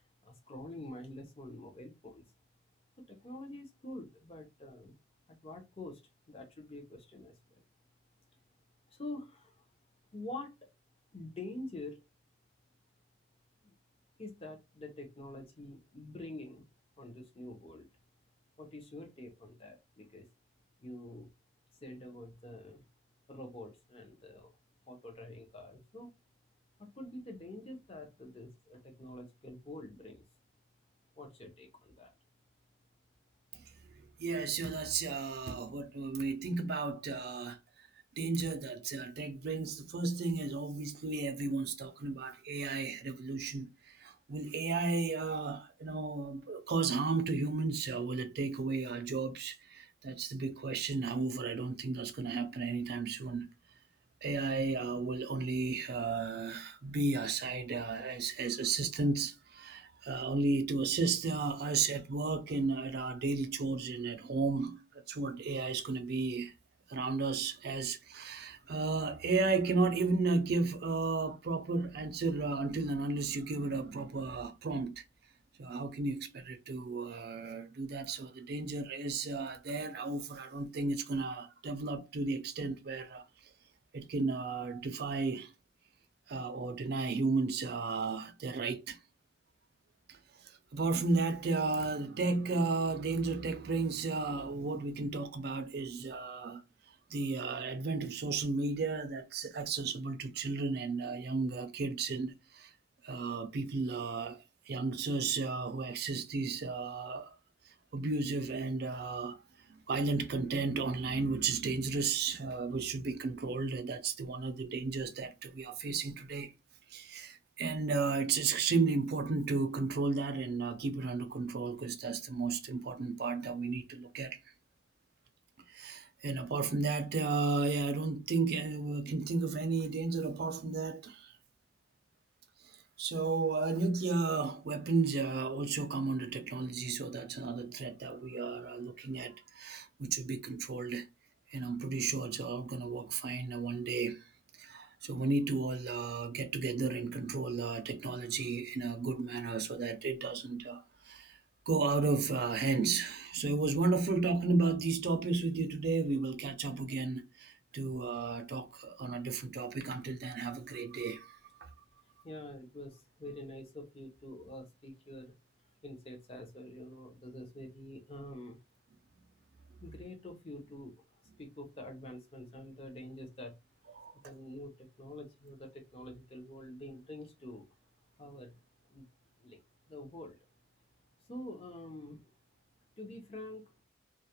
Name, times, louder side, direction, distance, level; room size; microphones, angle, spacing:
voice 1, 0.2-2.2 3.0-4.9 5.3-6.0 6.3-7.6 8.9-9.5 10.1-10.6 11.1-12.0 13.6-13.7 14.2-16.7 17.0-17.9 18.6-20.3 20.8-21.3 21.8-22.8 23.3-24.5 24.9-26.1 26.8-30.2 31.2-32.1 162.2-165.3 165.8-168.6 169.8-171.0 171.4-173.6 174.2-177.6 178.2-178.5 178.9-179.0 179.4-179.6 179.9-180.4 181.3-182.3 183.0-183.7, left 1 dB, 30° left, 0.6 m, -47 dB
voice 2, 34.2-37.6 38.2-53.5 54.2-66.5 66.9-75.0 75.6-83.2 83.9-85.5 86.3-89.0 90.1-90.2 90.7-96.6 97.1-102.7 103.0-107.3 107.9-109.4 109.7-116.5 116.9-124.4 125.7-131.3 133.0-141.1 141.5-144.3 144.6-151.4 151.7-161.4 174.0-174.1, right 4 dB, 55° right, 0.4 m, -34 dB
2.3 x 2.0 x 2.8 m
head